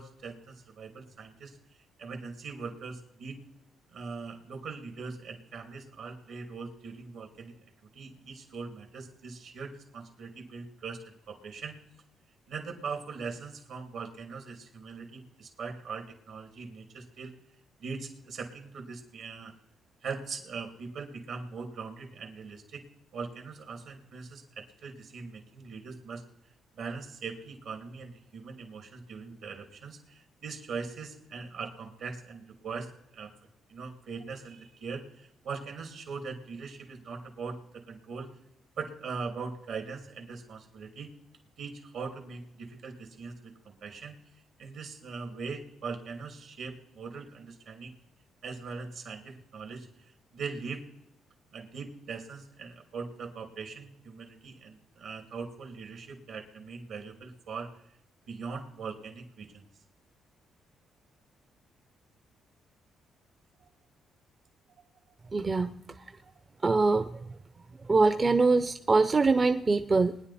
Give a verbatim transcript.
strengthen survival scientists, emergency workers, lead uh, local leaders, and families all play roles during volcanic activity. Each role matters. This shared responsibility builds trust and cooperation. Another powerful lesson from volcanoes is humility. Despite all technology, nature still leads. Accepting to this uh, helps uh, people become more grounded and realistic. Volcanoes also influences ethical decision making. Leaders must balance safety, economy, and human emotions during the eruptions. These choices and are complex and requires uh, you know fairness and the care. Volcanoes show that leadership is not about the control, but uh, about guidance and responsibility. Teach how to make difficult decisions with compassion. In this uh, way, volcanoes shape moral understanding as well as scientific knowledge. They leave uh, deep lessons and about the cooperation, humanity, and uh, thoughtful leadership that remain valuable far beyond volcanic regions. Yeah. Uh, Volcanoes also remind people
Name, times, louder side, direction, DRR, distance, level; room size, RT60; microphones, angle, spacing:
voice 1, 0.0-1.6 2.0-3.4 3.9-7.5 7.9-11.7 12.5-17.3 17.8-19.5 20.0-22.8 23.1-26.2 26.8-33.3 33.7-38.3 38.8-41.1 41.6-44.2 44.6-47.9 48.4-50.8 51.5-57.7 58.3-59.7, right 5 dB, 70° right, 4 dB, 2.6 m, -41 dB
voice 2, 65.3-65.8 66.6-67.1 67.9-70.2, right 3 dB, 30° right, 9 dB, 0.6 m, -23 dB
21.0 x 9.9 x 4.2 m, 0.78 s
cardioid pair, 90°, 0 cm